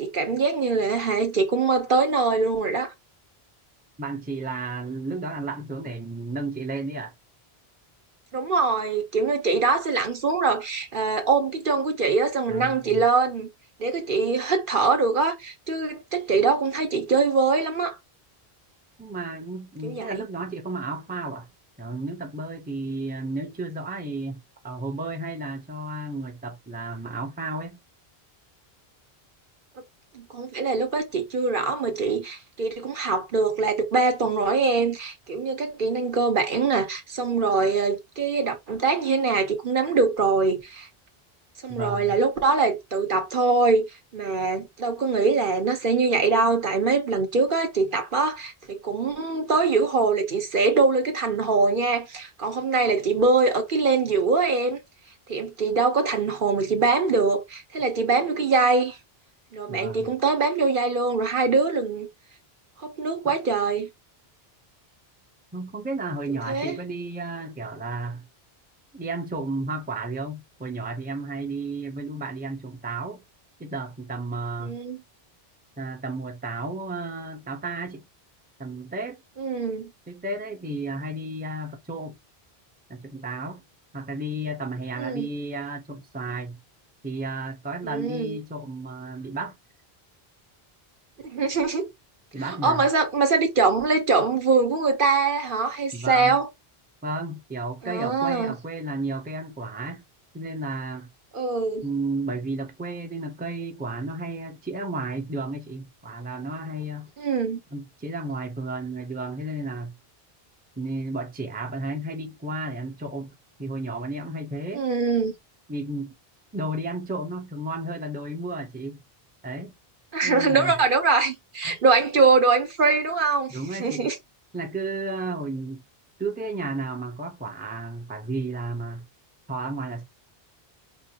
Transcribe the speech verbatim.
Chị cảm giác như là hả, chị cũng mơ tới nơi luôn rồi đó. Bạn chị là lúc đó là lặn xuống để nâng chị lên đấy à? Đúng rồi, kiểu như chị đó sẽ lặn xuống rồi à, ôm cái chân của chị á, xong rồi nâng chị À, lên để cái chị hít thở được á. Chứ chắc chị đó cũng thấy chị chơi với lắm á, nhưng mà kiểu thế là vậy. lúc đó chị không mặc áo phao à? Kiểu nếu tập bơi thì nếu chưa rõ thì ở hồ bơi hay là cho người tập là mặc áo phao ấy. Không phải là lúc đó chị chưa rõ mà chị chị cũng học được là được ba tuần rồi em, kiểu như các kỹ năng cơ bản nè, xong rồi ờ, cái động tác như thế nào chị cũng nắm được rồi. Xong rồi là Vâng. lúc đó là tự tập thôi, mà đâu có nghĩ là nó sẽ như vậy đâu, tại mấy lần trước á chị tập á thì cũng tới giữa hồ là chị sẽ đu lên cái thành hồ nha, còn hôm nay là chị bơi ở cái lane giữa em, thì em chị đâu có thành hồ mà chị bám được, thế là chị bám vô cái dây, rồi bạn chị Vâng. cũng tới bám vô dây luôn, rồi hai đứa lần húp nước quá trời, Không, không biết là hồi kiểu nhỏ chị thế. có đi à, kiểu là đi ăn trộm hoa quả gì không? Hồi nhỏ thì em hay đi với lũ bạn đi ăn trộm táo. Cái đợt tầm à, Ừ. à, tầm mùa táo à, táo ta ấy chị, tầm Tết. Ừ. Tết Tết ấy thì à, hay đi à, vặt trộm, là trộm táo, hoặc là đi à, tầm hè là Ừ. đi à, trộm xoài. Thì à, có một lần Ừ. đi trộm à, bị bắt, bị bắt Ồ, mà mà sao mà sao đi trộm lấy trộm vườn của người ta hả hay vâng. sao? Vâng, kiểu cây ở quê À. ở quê là nhiều cây ăn quả ấy. Cho nên là Ừ. ừm, bởi vì là quê nên là cây quả nó hay chĩa ra ngoài đường ấy chị, quả là nó hay Ừ. ờ, chĩa ra ngoài vườn ngoài đường, thế nên là nên bọn trẻ bọn hay hay đi qua để ăn trộm. Thì hồi nhỏ bọn em cũng hay thế, Ừ. vì đồ đi ăn trộm nó thường ngon hơn là đồ đi mua à chị, đấy. Thế nên Đúng là rồi, đúng rồi, đồ ăn chùa, đồ ăn free đúng không? đúng rồi chị, là cứ ờ, hồi cứ cái nhà nào mà có quả quả gì là mà thò ra ngoài là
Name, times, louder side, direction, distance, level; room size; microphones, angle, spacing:
voice 1, 0.0-2.9 8.3-13.5 13.8-18.0 19.8-20.2 30.1-40.9 41.6-43.9 44.1-54.8 55.3-59.0 59.5-62.1 62.8-63.9 66.5-66.7 74.6-75.0 79.4-79.9 85.0-85.3 87.8-88.4 91.2-91.9 92.6-96.5 97.8-98.5 101.3-101.8 107.2-107.6 114.7-115.3 120.1-124.2, right 4 dB, 55° right, 1.0 m, -23 dB
voice 2, 4.0-7.1 12.5-13.0 19.0-21.5 21.8-27.8 41.7-42.2 59.7-60.1 63.2-63.3 65.5-68.2 68.9-73.2 73.6-74.7 75.8-78.1 78.6-79.2 80.1-82.2 82.9-83.6 83.9-86.6 87.0-89.5 92.3-92.8 95.9-96.4 97.0-100.0 100.3-101.1 101.8-107.1 107.7-109.9 110.8-114.9 115.7-116.1 116.5-119.0 119.4-119.8 120.2-120.8 121.6-121.8 123.5-124.0 124.5-125.8 126.2-129.0 129.5-130.0, right 2 dB, 10° right, 0.6 m, -32 dB
5.2 x 2.5 x 2.8 m
omnidirectional pair, 1.0 m